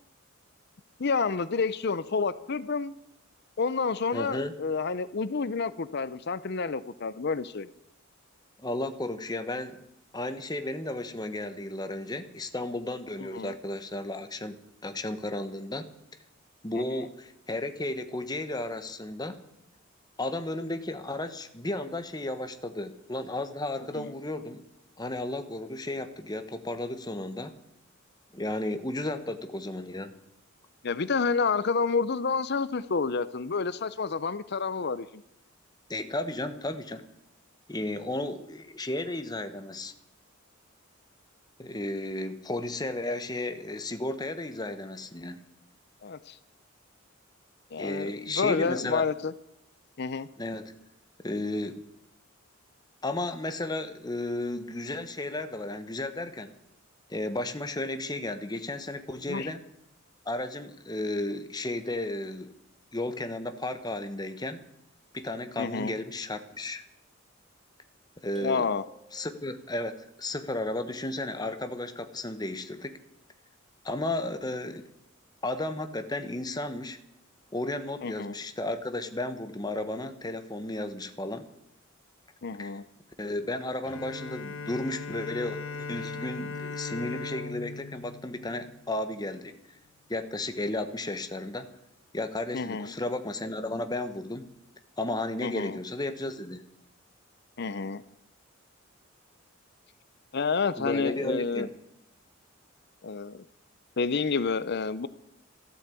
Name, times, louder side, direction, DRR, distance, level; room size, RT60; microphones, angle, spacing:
voice 1, 1.0-2.9 3.6-7.7 13.2-13.5 23.9-24.1 30.8-35.2 46.0-46.4 47.7-49.3 50.0-50.3 59.3-59.5 65.6-65.9 68.4-68.8 78.0-78.3 82.4-82.8 92.5-92.9 95.4-95.8 97.6-98.0 100.3-101.7 103.0-103.4 104.0-105.1, left 4 dB, 55° left, 16 dB, 0.6 m, -29 dB
voice 2, 4.1-4.5 8.6-9.8 10.1-14.6 14.8-15.9 16.6-19.4 20.2-24.6 25.0-27.5 28.3-30.1 35.9-37.0 37.7-39.9 41.6-45.4 47.8-49.1 50.4-50.7 51.2-51.8 53.0-56.5 57.1-59.6 60.2-62.5 62.9-64.6 65.1-66.8 68.2-68.7 69.1-73.0 73.8-74.8 75.4-77.0 77.5-81.4 82.6-82.7 83.2-89.5 90.1-91.7 92.1-94.5 95.0-96.6 100.8-101.7, left 2 dB, 20° left, 9 dB, 1.1 m, -33 dB
sound 1, 68.4-69.9, right 6 dB, ahead, 3.1 m, -51 dB
Bowed string instrument, 83.8-89.3, left 4 dB, 90° left, 1.0 m, -39 dB
13.5 x 13.0 x 8.4 m, 0.82 s
head